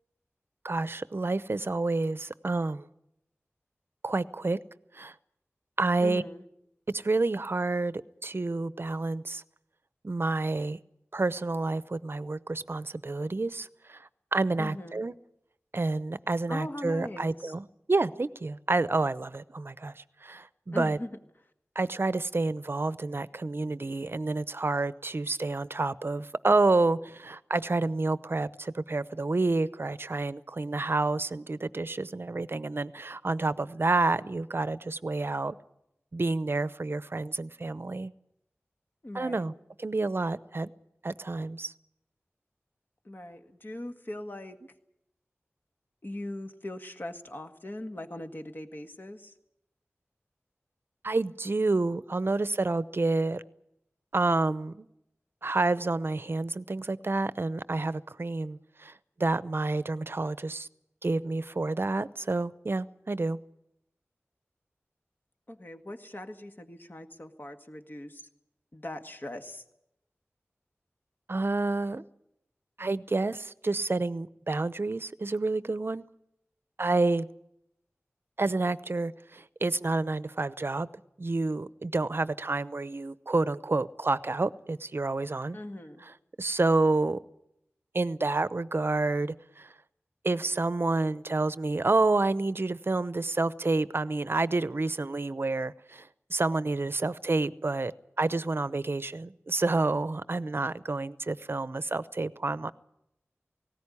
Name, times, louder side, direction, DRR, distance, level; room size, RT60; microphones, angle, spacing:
voice 1, 0.6-2.8 4.0-4.6 4.9-5.1 5.8-6.2 6.9-9.4 10.0-10.8 11.1-15.1 15.7-21.0 21.8-35.6 36.1-38.1 39.1-39.5 39.8-40.7 41.0-41.7 51.0-53.4 54.1-54.9 55.4-58.9 59.2-60.7 61.0-63.4 71.3-72.0 72.8-76.0 76.8-77.3 78.4-80.9 81.2-85.6 86.4-87.2 87.9-89.7 90.2-97.9 98.2-102.7, right 3 dB, 55° right, 16 dB, 0.7 m, -29 dB
voice 2, 6.0-6.4 14.6-15.0 16.5-17.5 20.7-21.1 39.0-39.4 43.1-44.6 46.0-49.3 65.5-68.2 68.7-69.6 85.5-86.0, left 1 dB, 45° left, 6 dB, 1.8 m, -40 dB
19.0 x 17.0 x 9.8 m, 0.83 s
wide cardioid pair, 60°, 5 cm